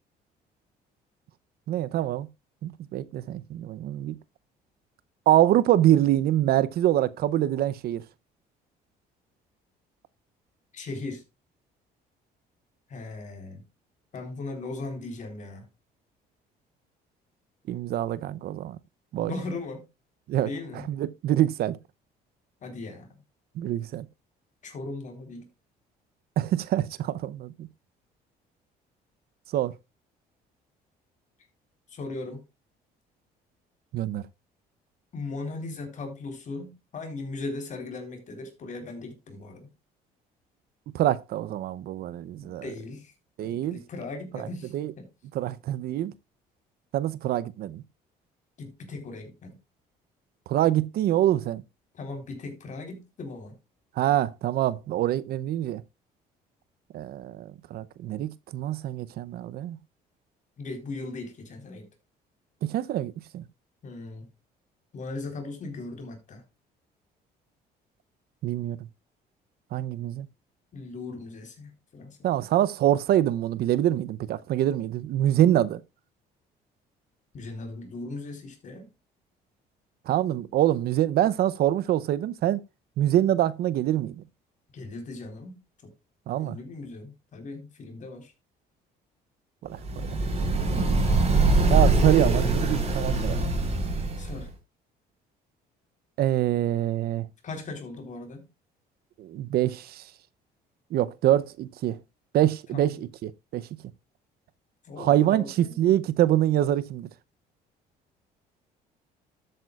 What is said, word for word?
Ne, tamam. Bekle sen şimdi. Bir Avrupa Birliği'nin merkezi olarak kabul edilen şehir. Şehir. He. Ben buna Lozan diyeceğim ya. İmzalı kanka o zaman. Boş. Doğru mu? Yok. Değil mi? Brüksel. Hadi ya. Brüksel. Çorum'da mı değil? Çorum'da değil. Sor. Soruyorum. Gönder. Mona Lisa tablosu hangi müzede sergilenmektedir? Buraya ben de gittim bu arada. Prag'da o zaman bu Mona Lisa. Değil. Değil. Prag'a gitmedin. Prag'da değil. Prag'da değil. Sen nasıl Prag'a gitmedin? Git bir tek oraya gitmedim. Prag'a gittin ya oğlum sen. Tamam bir tek Prag'a gittim ama. Ha tamam. Oraya gitmedin deyince. Ee, Prag. Nereye gittin lan sen geçenlerde? Ge bu yıl değil, geçen sene gittim. Geçen sene gitmiştin. Hmm. Mona Lisa tablosunu gördüm hatta. Bilmiyorum. Hangi müze? Louvre Müzesi. Fransa'da. Tamam, sana sorsaydım bunu bilebilir miydin? Peki aklına gelir miydi? Müzenin adı. Müzenin adı Louvre Müzesi işte. Tamam oğlum, müze, ben sana sormuş olsaydım sen müzenin adı aklına gelir miydi? Gelirdi canım. Çok tamam ünlü bir müze. Tabii filmde var. Bırak böyle. Ya soruyorum bak. Tamam tamam. Sor. Ee... Kaç kaç oldu bu arada? beş yok dört iki. beş beş iki. beş iki. Hayvan Çiftliği kitabının yazarı kimdir?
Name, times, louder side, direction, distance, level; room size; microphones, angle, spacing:
voice 1, 1.7-2.3 2.6-4.2 5.3-8.0 17.7-18.8 19.1-19.3 20.3-20.5 20.9-21.8 23.6-24.1 26.4-27.7 29.5-29.7 33.9-34.2 40.9-42.6 43.4-43.8 44.7-44.9 45.3-46.1 46.9-47.8 50.5-51.6 54.0-55.8 56.9-59.8 62.6-63.4 68.4-68.8 69.7-70.3 72.2-75.8 80.1-82.6 83.0-84.2 86.3-86.6 89.6-89.8 90.1-90.7 91.7-93.5 96.2-97.3 99.2-100.0 100.9-102.0 102.3-103.7 105.0-107.1, right 12 dB, 65° right, 0.7 m, -25 dB
voice 2, 10.7-11.2 12.9-13.6 14.1-15.7 19.3-19.8 20.4-20.9 22.6-23.2 24.6-25.5 31.9-32.4 35.1-39.7 42.4-43.1 43.4-45.1 48.6-49.6 51.9-53.5 60.6-61.9 63.8-64.3 64.9-66.4 70.7-72.2 77.3-78.9 84.7-85.9 86.4-88.3 90.7-91.0 94.2-94.5 97.4-98.5 102.7-103.0 104.8-105.8, left 3 dB, 45° left, 4.0 m, -38 dB
sound 1, 89.8-94.5, right 2 dB, 35° right, 4.1 m, -23 dB
13.0 x 8.7 x 2.4 m
cardioid pair, 110°, 17 cm